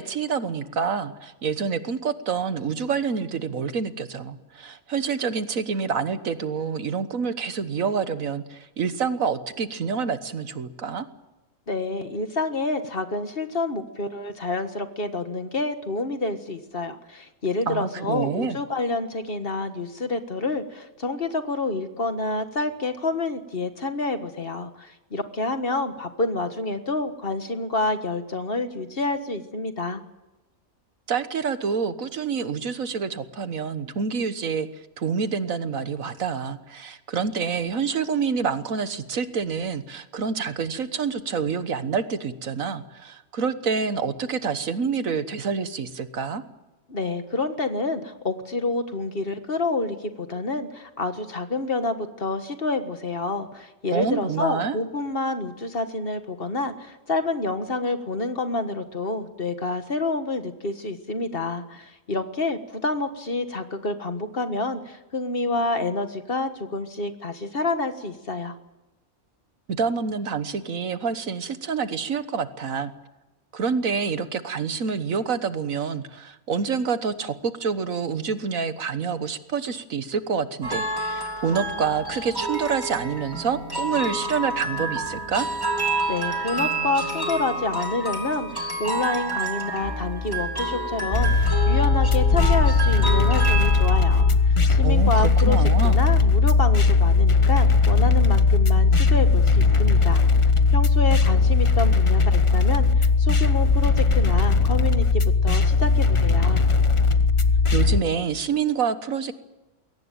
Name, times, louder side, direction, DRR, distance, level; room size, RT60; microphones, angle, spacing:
voice 1, 0.0-11.1 17.7-18.6 31.1-34.7 35.0-46.4 53.9-54.8 69.8-72.9 73.5-85.5 94.8-96.0 107.7-109.3, right 6 dB, 75° right, 11 dB, 1.6 m, -27 dB
voice 2, 11.7-30.0 46.9-68.5 86.1-95.6 95.8-100.2 100.7-106.6, left 3 dB, 45° left, 8 dB, 1.7 m, -28 dB
sound 1, 80.6-94.3, right 2 dB, 15° right, 3.4 m, -29 dB
sound 2, 91.1-108.0, left 4 dB, 25° left, 1.0 m, -18 dB
22.0 x 18.0 x 9.0 m, 1.0 s
omnidirectional pair, 1.4 m